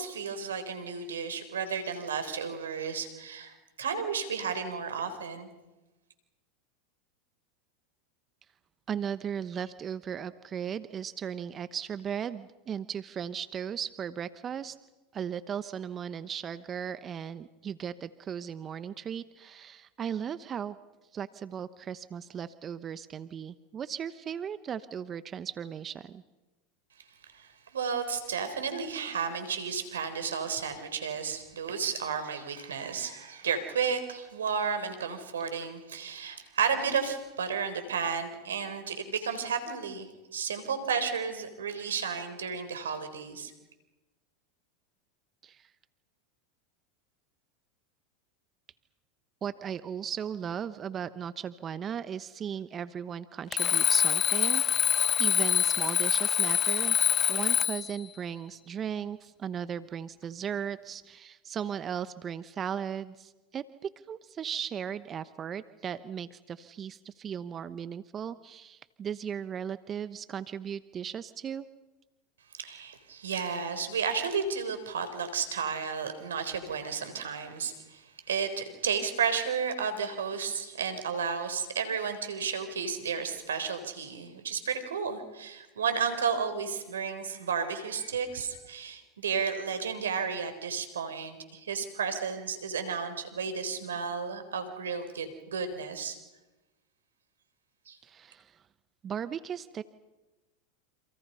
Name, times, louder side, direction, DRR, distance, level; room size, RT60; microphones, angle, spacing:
voice 1, 0.0-5.5 27.3-43.5 72.6-96.2 97.9-98.0, right 6 dB, 85° right, 9 dB, 4.0 m, -32 dB
voice 2, 8.9-14.8 15.1-20.8 21.1-26.2 45.4-45.7 49.4-57.0 57.3-71.7 98.0-98.6 99.0-99.8, right 8 dB, 30° right, 13 dB, 1.0 m, -37 dB
Alarm, 53.5-57.9, left 9 dB, 35° left, 0.9 m, -25 dB
29.0 x 27.5 x 5.7 m, 1.1 s
hypercardioid pair, 95°, 0 cm